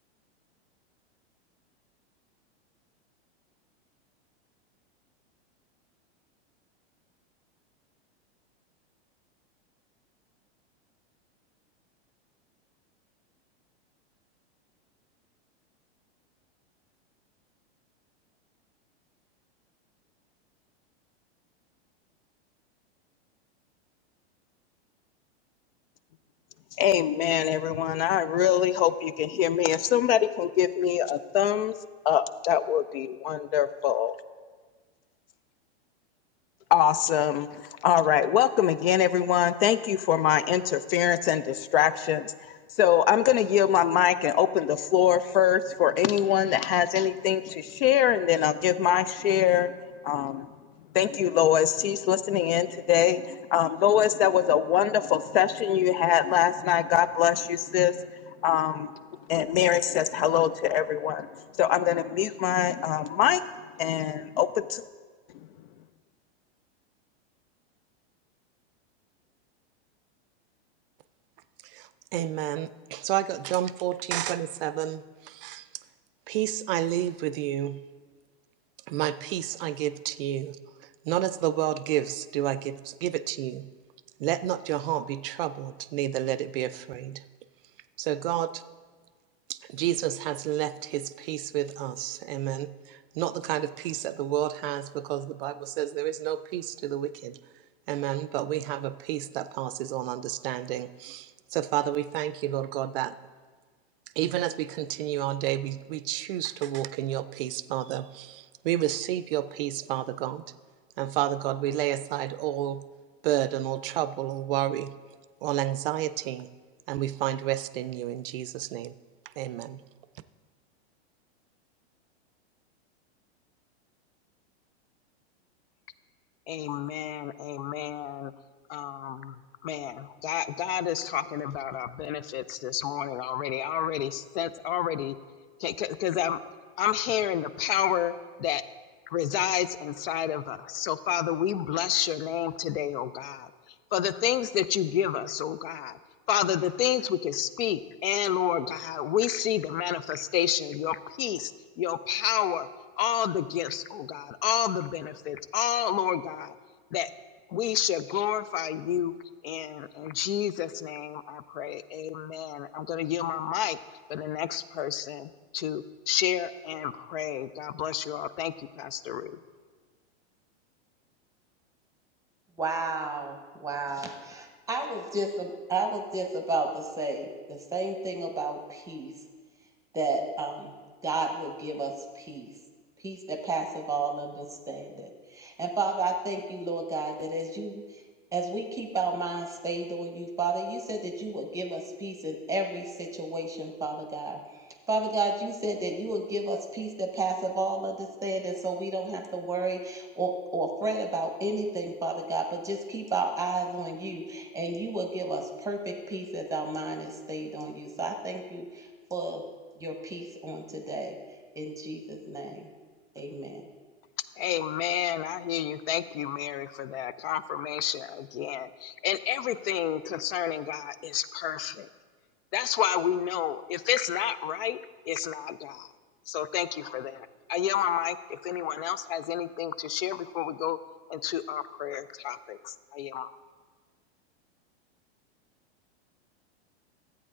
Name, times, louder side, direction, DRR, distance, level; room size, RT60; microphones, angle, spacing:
voice 1, 26.8-31.8 32.0-34.2 36.7-49.7 50.0-50.5 50.9-58.9 59.2-63.4 63.8-64.8 65.3-65.5 126.5-128.3 128.7-135.2 135.6-136.4 136.8-138.1 138.4-138.6 139.1-143.5 143.9-146.0 146.3-152.7 153.0-156.5 156.9-157.1 157.5-159.1 159.4-163.8 164.1-169.4 214.4-221.9 222.5-224.8 225.1-225.9 226.3-230.8 231.1-233.3, left 11 dB, 60° left, 16 dB, 0.5 m, -26 dB
voice 2, 71.7-75.6 76.3-77.8 78.9-80.6 81.0-83.7 84.2-87.2 88.0-88.6 89.5-97.4 97.9-103.1 104.2-110.4 111.0-112.8 113.2-114.9 115.4-116.5 116.9-118.9 119.4-119.8, right 13 dB, 55° right, 15 dB, 0.5 m, -30 dB
voice 3, 172.6-179.2 179.9-180.7 181.0-182.5 183.0-188.0 188.3-209.4 209.8-212.7 213.1-213.7, right 2 dB, 10° right, 5 dB, 0.8 m, -32 dB
13.0 x 8.5 x 3.7 m, 1.5 s
hypercardioid pair, 130°, 33 cm